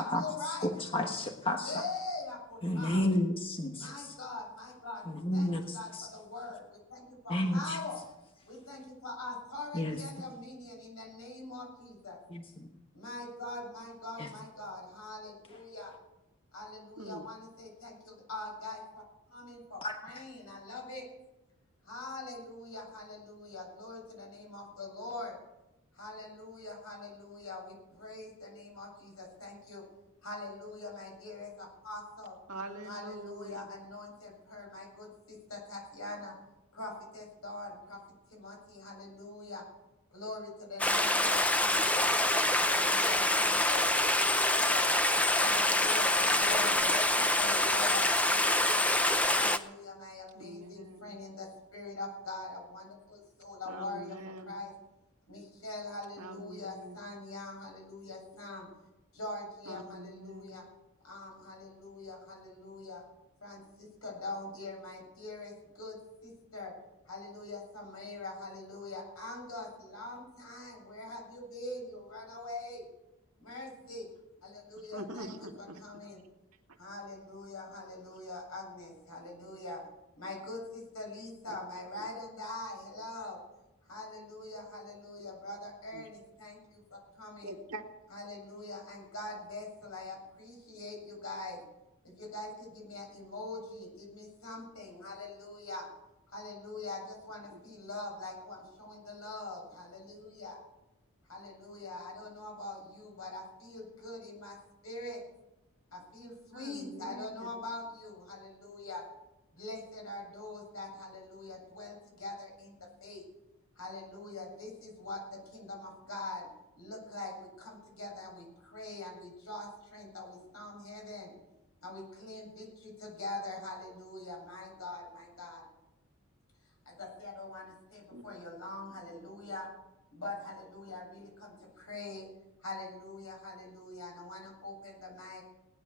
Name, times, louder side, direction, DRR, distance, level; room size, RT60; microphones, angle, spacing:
voice 1, 0.0-0.7 1.6-3.0 3.7-8.0 8.5-12.2 12.9-15.9 16.5-18.8 19.3-21.1 21.8-25.4 25.9-29.8 30.2-32.3 32.8-36.3 36.7-38.0 38.3-39.6 40.1-44.9 45.3-48.9 49.3-54.2 54.5-54.7 55.3-58.7 59.1-60.6 61.0-63.0 63.4-66.0 66.2-66.7 67.1-72.8 73.4-74.1 74.4-75.3 75.8-76.2 76.8-79.8 80.2-83.4 83.9-87.6 88.1-91.6 92.0-95.9 96.3-100.6 101.3-104.6 104.8-105.2 105.9-109.1 109.5-113.2 113.8-116.5 116.7-121.3 121.8-125.7 126.8-129.7 130.1-132.3 132.6-135.4, left 2 dB, 75° left, -1 dB, 7.9 m, -43 dB
voice 2, 0.8-1.7 2.6-4.1 5.1-6.1 7.3-7.8 9.7-10.0 12.3-12.7 14.2-14.3 19.8-20.0, left 1 dB, 25° left, 3 dB, 1.1 m, -32 dB
voice 3, 32.5-33.7 46.2-46.9 50.3-51.1 53.7-54.5 56.2-57.0 59.7-60.6 74.9-75.8 81.5-81.6 85.9-86.1 87.4-87.8 97.5-97.6 106.5-107.5 128.1-128.2, right 1 dB, 85° right, 3 dB, 2.1 m, -44 dB
Stream, 40.8-49.6, left 1 dB, 5° left, 0.6 m, -26 dB
18.0 x 10.0 x 7.2 m, 0.92 s
head